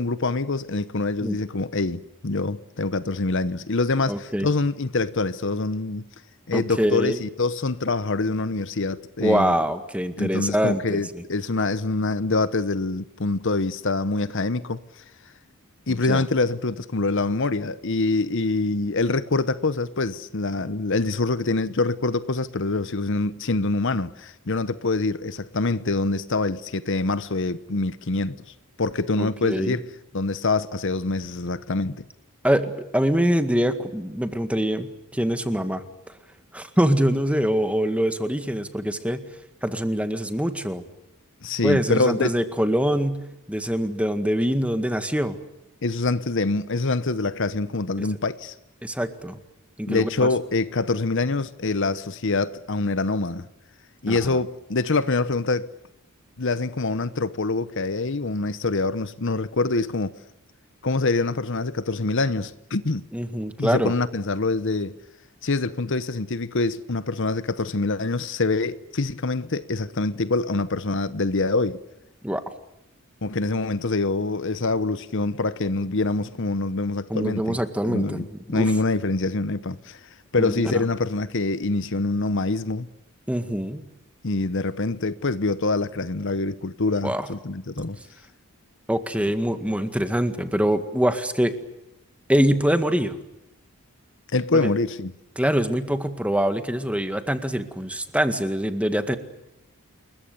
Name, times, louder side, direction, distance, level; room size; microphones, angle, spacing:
voice 1, 0.0-6.1 6.5-9.6 10.2-15.0 15.9-28.4 28.8-32.0 41.4-42.3 45.8-48.5 49.9-53.4 54.0-55.7 56.4-60.1 60.8-63.0 63.6-64.9 65.4-71.8 73.2-77.6 77.8-80.0 80.3-82.9 84.2-88.0 94.3-95.1, left 3 dB, 60° left, 1.0 m, -25 dB
voice 2, 4.1-4.5 6.5-7.2 9.2-11.2 15.9-16.2 29.2-29.8 32.4-36.1 36.5-39.2 39.6-40.8 41.6-43.2 43.5-45.4 48.0-48.1 48.8-49.4 49.8-50.3 54.1-54.4 63.1-63.9 72.2-72.4 77.1-78.7 80.4-80.8 83.3-83.8 87.0-87.3 88.9-91.5 92.3-93.2 94.6-94.7 95.4-99.2, equal, 5° right, 1.9 m, -24 dB
28.5 x 22.5 x 6.9 m
head